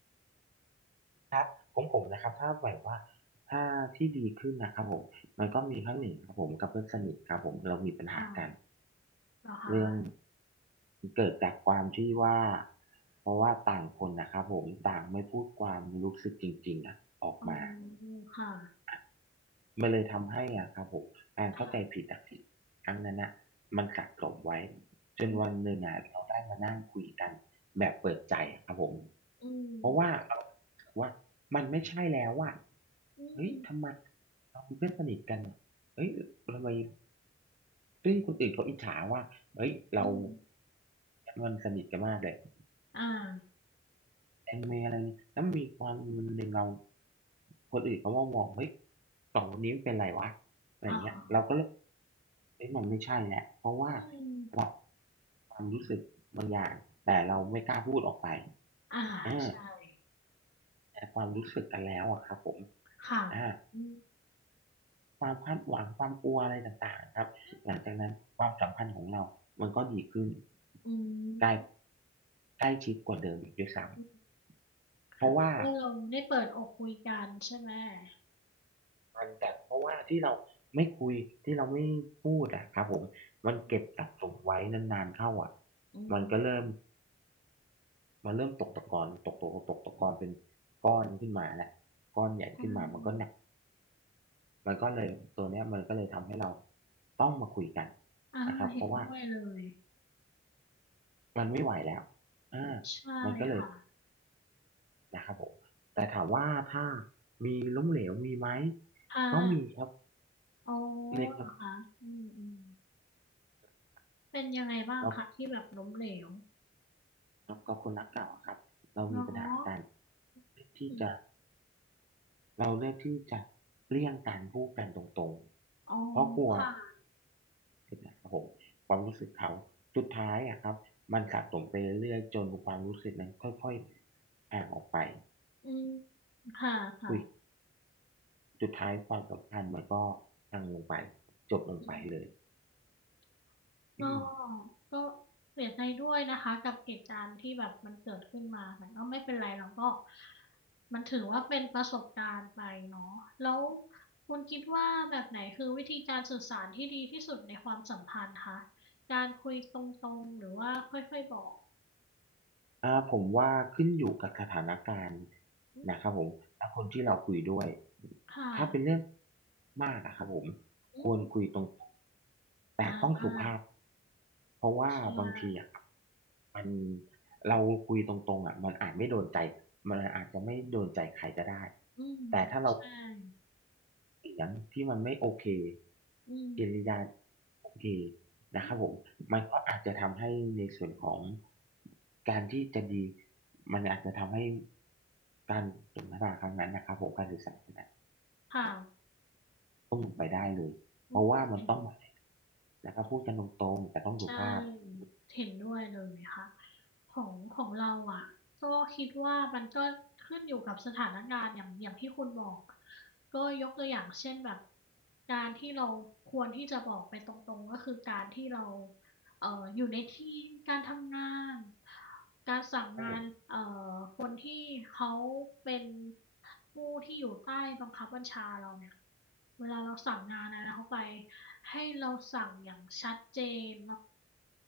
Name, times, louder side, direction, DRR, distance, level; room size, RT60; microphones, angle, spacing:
voice 1, 1.7-3.0 3.5-8.6 9.7-10.1 11.2-12.6 13.3-16.9 17.2-17.7 18.9-19.0 19.8-22.2 22.8-23.3 23.7-24.8 25.2-27.4 27.7-29.1 29.8-30.4 31.0-31.1 31.5-32.5 33.4-33.9 34.5-35.5 36.0-36.9 38.0-40.3 41.4-42.4 44.5-46.8 47.7-48.7 49.3-50.3 50.8-51.6 52.6-54.0 54.5-54.7 55.5-56.0 56.3-56.8 57.1-58.4 59.2-59.5 60.9-62.6 63.3-63.5 65.2-69.3 69.6-70.4 71.4-71.6 72.6-73.9 75.2-75.7 79.1-80.4 80.7-85.5 86.1-86.7 88.2-90.4 90.8-91.7 92.1-93.2 94.6-96.5 97.2-97.9 98.6-99.1 101.3-102.0 102.5-102.8 103.2-103.6 105.1-105.5 106.0-107.0 107.4-108.7 109.3-109.9 111.1-111.5 115.0-115.1 117.5-118.5 119.0-119.8 120.8-121.2 122.6-123.4 123.9-125.4 126.1-126.6 128.0-128.5 128.9-129.6 129.9-130.8 131.1-133.9 134.5-135.2 137.1-137.2 138.6-140.2 140.5-141.1 141.5-142.3 144.0-144.2 162.8-165.3 165.8-166.3 166.6-167.8 168.5-169.0 169.8-170.5 171.0-171.9 172.8-173.6 174.6-175.7 176.5-177.0 177.4-179.5 179.8-181.7 182.3-182.8 184.2-185.7 186.6-187.1 187.8-188.1 188.5-189.0 189.3-191.4 192.3-193.1 193.7-194.6 195.5-197.8 199.9-200.8 201.1-201.9 202.8-204.6 223.0-223.2, right 3 dB, 40° right, 8 dB, 0.6 m, -34 dB
voice 2, 8.1-8.5 9.4-10.0 17.4-18.7 21.5-21.9 25.3-25.4 29.4-30.0 33.2-33.7 36.1-36.2 40.0-40.4 42.9-43.4 50.9-51.4 53.9-54.5 58.9-59.9 63.0-63.4 63.7-64.0 67.5-67.6 70.8-71.5 74.0-74.1 75.5-78.1 85.9-86.3 92.6-93.2 98.3-99.7 102.8-103.8 109.1-109.6 110.6-112.7 114.3-116.4 119.1-119.7 120.9-121.0 125.9-126.9 135.6-136.0 136.4-137.2 141.9-142.1 144.0-145.1 145.6-150.4 150.9-154.0 154.3-158.6 159.1-161.5 165.7-165.9 168.3-168.8 170.9-171.3 172.8-173.5 175.0-175.5 182.0-182.5 182.8-183.3 186.3-186.7 188.6-188.8 198.5-198.9 201.1-201.7 204.3-206.8 207.1-208.3 208.6-212.6 212.9-214.6 215.3-216.1 216.3-218.9 219.4-226.1 226.4-228.9 229.6-234.0, left 2 dB, 65° left, 2 dB, 1.5 m, -38 dB
6.8 x 4.5 x 3.3 m, 0.41 s
head